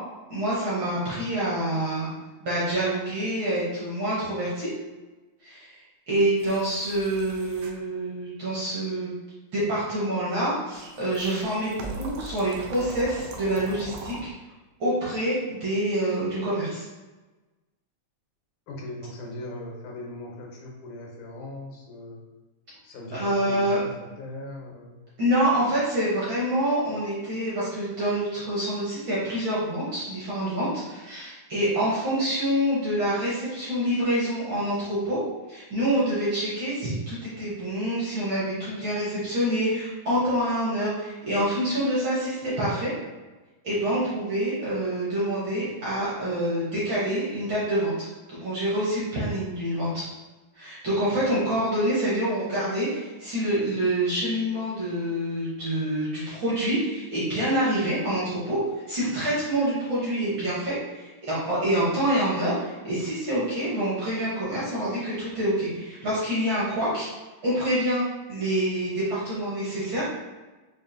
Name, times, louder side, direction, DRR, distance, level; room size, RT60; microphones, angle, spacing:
voice 1, 0.3-2.1 2.4-4.7 5.4-5.8 6.1-9.1 9.5-14.1 14.8-16.9 23.1-23.8 25.2-35.2 35.5-42.9 43.6-48.1 48.4-50.0 50.5-58.6 58.9-67.1 67.4-70.0, right 1 dB, 65° right, -9 dB, 1.1 m, -26 dB
sound 1, 6.4-7.7 10.7-14.2, right 2 dB, 90° right, 1.3 m, -40 dB
voice 2, 18.7-22.2 22.8-25.0, left 1 dB, 90° left, -1 dB, 2.3 m, -39 dB
5.6 x 2.4 x 2.5 m, 1.2 s
omnidirectional pair, 3.4 m